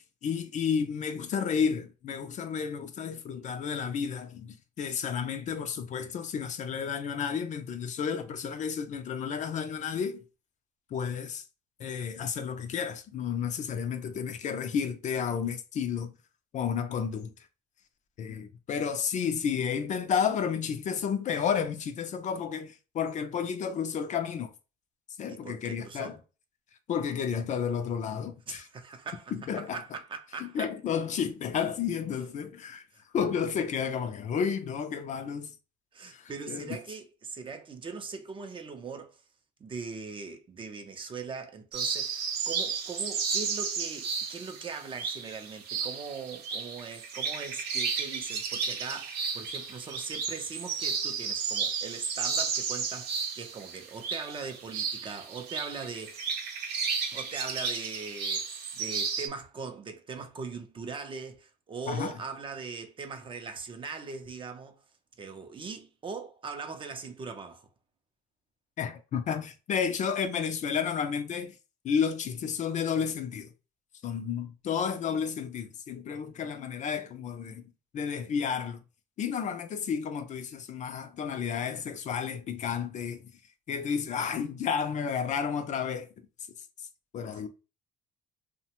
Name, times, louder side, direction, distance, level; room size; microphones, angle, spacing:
voice 1, 0.0-10.2 10.9-11.4 11.8-16.1 16.5-17.3 18.2-24.5 25.2-26.2 26.9-28.6 29.3-29.8 30.4-32.8 33.1-35.5 36.1-36.8 61.9-62.1 68.8-71.5 71.8-73.5 74.0-77.6 77.9-78.8 79.2-83.2 83.7-86.1 87.1-87.5, left 7 dB, 45° left, 0.4 m, -31 dB
voice 2, 25.3-26.2 28.5-30.7 32.9-33.0 35.9-39.2 39.6-56.3 57.1-64.8 65.2-67.7 87.3-87.4, right 5 dB, 30° right, 0.5 m, -40 dB
sound 1, 41.7-59.3, right 5 dB, 80° right, 0.7 m, -33 dB
2.7 x 2.1 x 2.9 m
cardioid pair, 110°, 17 cm